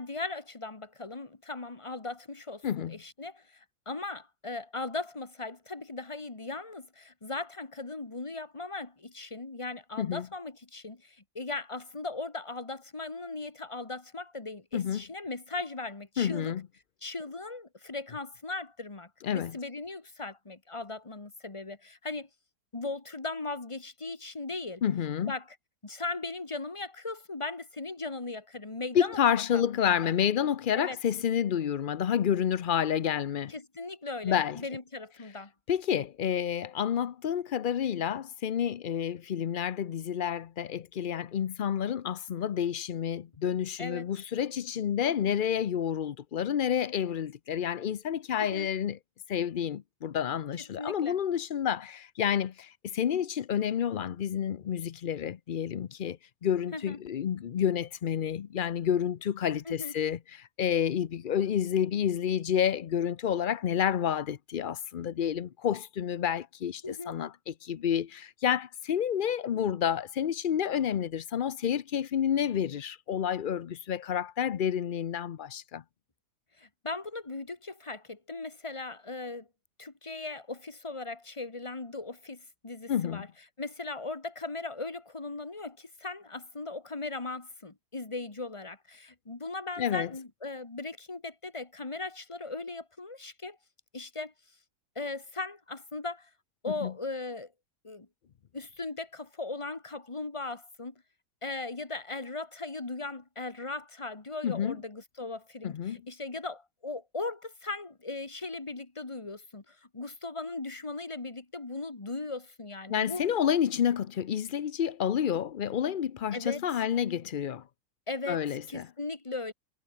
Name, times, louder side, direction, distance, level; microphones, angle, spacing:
voice 1, 0.0-16.5 17.0-22.3 22.7-24.8 25.2-25.5 25.8-30.1 30.7-31.0 33.5-35.5 43.8-44.1 48.4-48.7 50.6-51.2 56.7-57.0 59.6-59.9 66.8-67.1 76.6-79.5 79.8-83.3 83.6-93.6 93.9-94.3 94.9-96.3 96.6-97.5 97.8-98.1 98.5-100.9 101.4-113.2 116.3-116.8 118.1-119.5, left 3 dB, 20° left, 1.7 m, -38 dB
voice 2, 2.6-3.0 10.0-10.3 14.7-15.0 16.2-16.6 19.2-19.5 24.8-25.3 28.9-33.5 34.2-34.6 35.7-49.0 49.3-75.8 82.9-83.3 89.8-90.1 96.8-96.9 104.4-104.8 105.6-106.0 112.9-117.6 118.3-118.9, left 9 dB, 80° left, 0.4 m, -29 dB
omnidirectional pair, 1.7 m